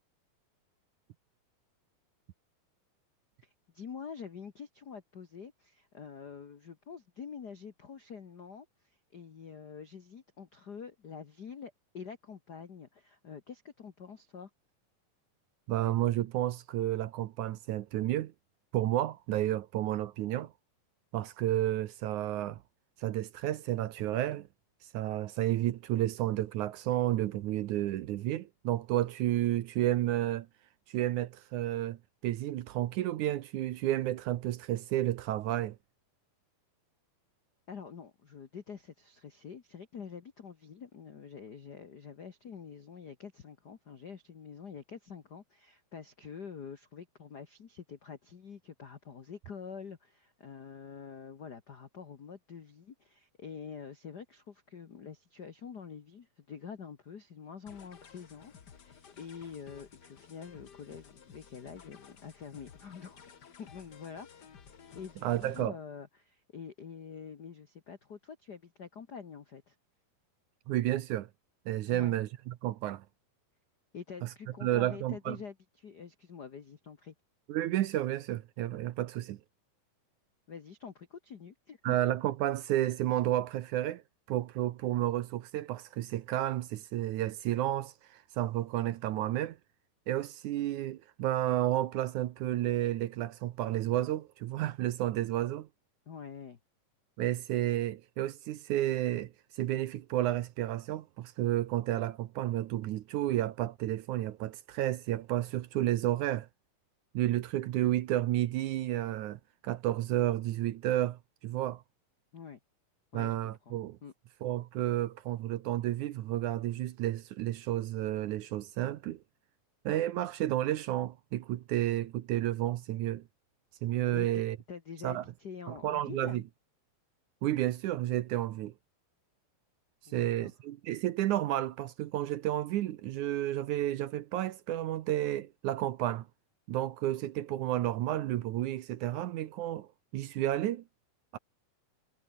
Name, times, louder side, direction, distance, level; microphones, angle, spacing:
voice 1, 3.4-14.5 37.7-63.3 63.6-64.3 64.9-69.7 71.9-72.1 73.9-77.1 80.5-82.0 96.0-96.6 112.3-112.6 113.1-114.1 124.1-126.4 130.1-130.5, left 6 dB, 80° left, 0.9 m, -46 dB
voice 2, 15.7-18.3 18.7-20.5 21.1-22.6 23.0-24.5 24.8-30.5 30.9-35.8 65.2-65.7 70.7-71.3 71.7-73.1 74.2-74.3 74.6-75.4 77.5-79.4 81.8-84.0 84.3-89.6 90.1-95.7 97.2-106.5 107.1-111.8 113.1-114.0 114.4-119.2 119.9-123.3 123.8-124.6 125.0-125.2 125.7-126.4 127.4-128.7 130.0-136.3 136.7-140.8 141.3-141.4, right 13 dB, 70° right, 2.0 m, -31 dB
sound 1, 57.7-65.7, left 7 dB, 45° left, 1.4 m, -55 dB
omnidirectional pair, 4.1 m